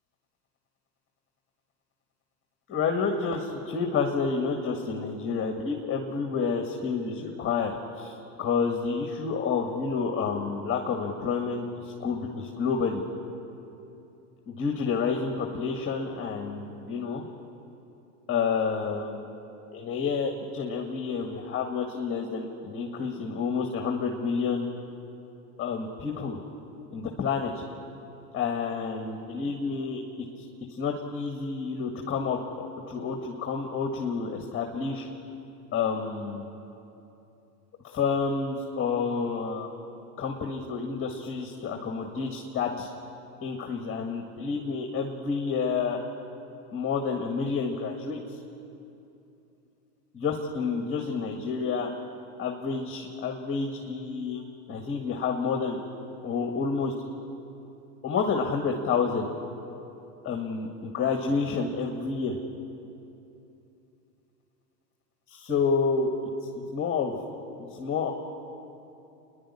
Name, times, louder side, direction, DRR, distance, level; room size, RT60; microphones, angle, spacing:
voice 1, 2.7-13.0 14.5-17.2 18.3-19.3 19.7-24.7 25.6-26.4 26.9-27.7 28.3-30.0 30.4-35.1 35.7-36.5 37.8-39.7 40.2-42.9 43.4-46.0 46.7-48.4 50.1-51.9 52.4-55.8 56.2-56.9 58.0-59.3 60.2-62.4 65.3-66.1 66.5-67.2 67.7-68.1, left 5 dB, 25° left, 2 dB, 2.0 m, -29 dB
28.0 x 11.0 x 9.9 m, 2.9 s
hypercardioid pair, 115°, 48 cm